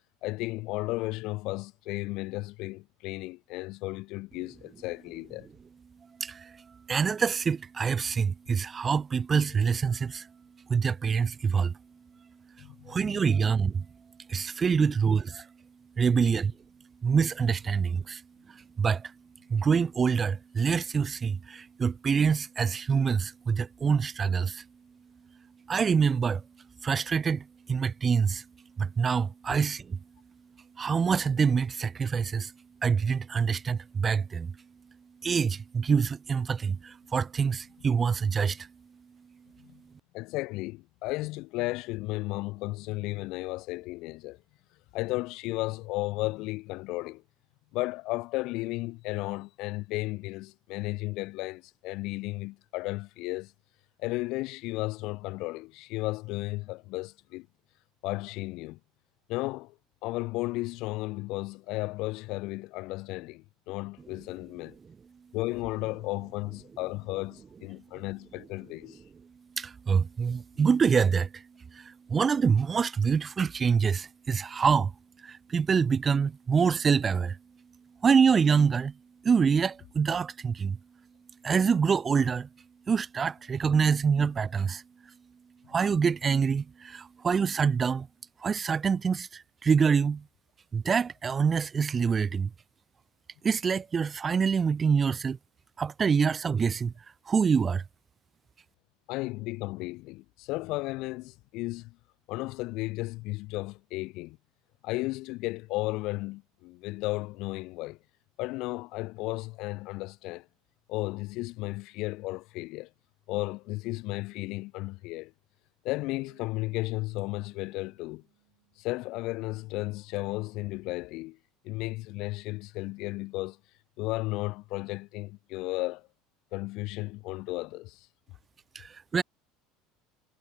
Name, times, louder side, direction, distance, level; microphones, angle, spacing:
voice 1, 0.2-5.5 12.6-13.0 39.6-39.8 40.1-44.4 44.9-47.2 47.7-53.5 54.0-57.5 58.0-58.8 59.3-59.8 60.0-64.8 65.3-69.0 99.1-102.0 102.3-104.4 104.8-108.0 108.4-110.5 110.9-112.9 113.3-115.3 115.8-118.2 118.8-121.4 121.6-123.6 124.0-126.1 126.5-128.1, left 21 dB, 65° left, 2.6 m, -34 dB
voice 2, 6.2-10.3 10.7-11.8 12.6-13.9 14.3-15.5 16.0-16.6 17.0-18.2 18.5-19.1 19.5-24.7 25.7-26.4 26.8-28.5 28.8-30.0 30.8-32.5 32.8-34.6 35.2-38.7 69.6-74.9 75.2-77.4 78.0-79.0 79.2-80.8 81.4-82.5 82.9-85.1 85.7-88.1 88.4-90.2 90.7-92.5 93.4-95.4 95.8-96.9 97.3-97.8 128.7-129.2, right 6 dB, 30° right, 0.4 m, -26 dB
Bass guitar, 116.0-119.9, right 21 dB, 80° right, 7.0 m, -66 dB
hypercardioid pair, 85°, 0 cm